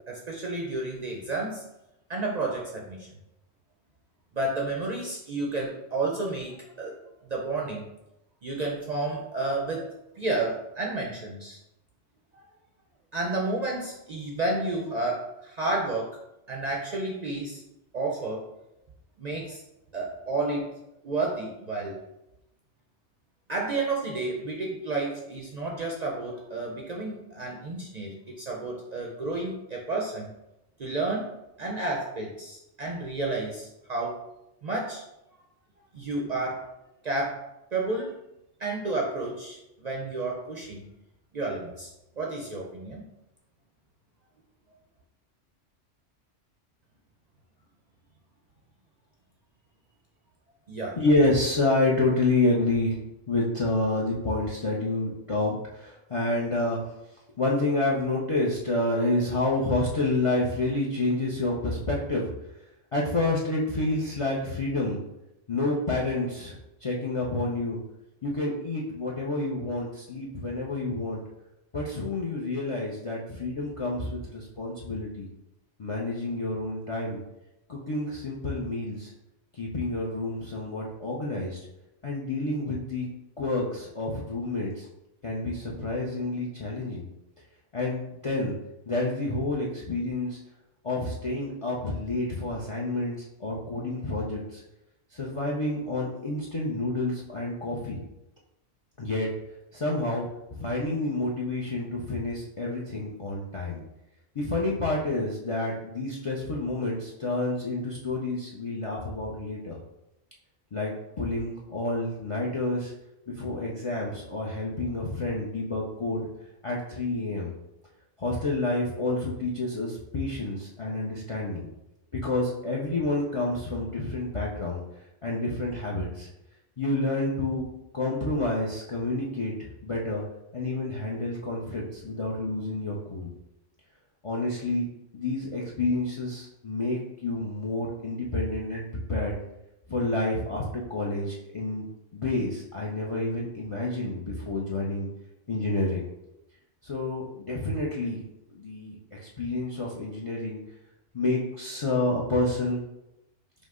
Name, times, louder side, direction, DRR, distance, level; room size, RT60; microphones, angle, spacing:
voice 1, 0.0-1.6 2.1-3.2 4.3-7.9 8.4-11.6 12.3-12.5 13.1-16.2 16.5-17.6 17.9-18.5 19.2-19.6 19.9-20.7 21.0-22.0 23.5-30.3 30.8-34.2 34.6-35.0 35.9-36.7 37.0-37.4 37.7-38.2 38.6-40.9 41.3-43.1 50.7-51.0, right 2 dB, 50° right, -1 dB, 0.5 m, -31 dB
voice 2, 51.0-53.0 53.3-56.8 57.4-62.3 62.9-65.0 65.5-67.8 68.2-71.2 71.7-75.3 75.8-77.2 77.7-79.1 79.6-81.6 82.0-83.1 83.4-84.9 85.2-87.1 87.7-88.6 88.9-90.4 90.8-93.1 93.4-94.6 95.1-98.0 99.0-99.3 99.7-103.8 104.4-109.8 110.7-112.9 113.3-116.3 116.6-117.5 118.2-121.7 122.1-124.8 125.2-126.3 126.8-127.7 127.9-129.5 129.8-130.2 130.5-133.3 134.2-134.9 135.1-139.4 139.9-145.1 145.5-146.1 146.8-148.2 148.5-150.6 151.1-152.8, left 2 dB, 45° left, -3 dB, 0.4 m, -29 dB
5.3 x 2.0 x 3.6 m, 0.88 s
omnidirectional pair, 1.2 m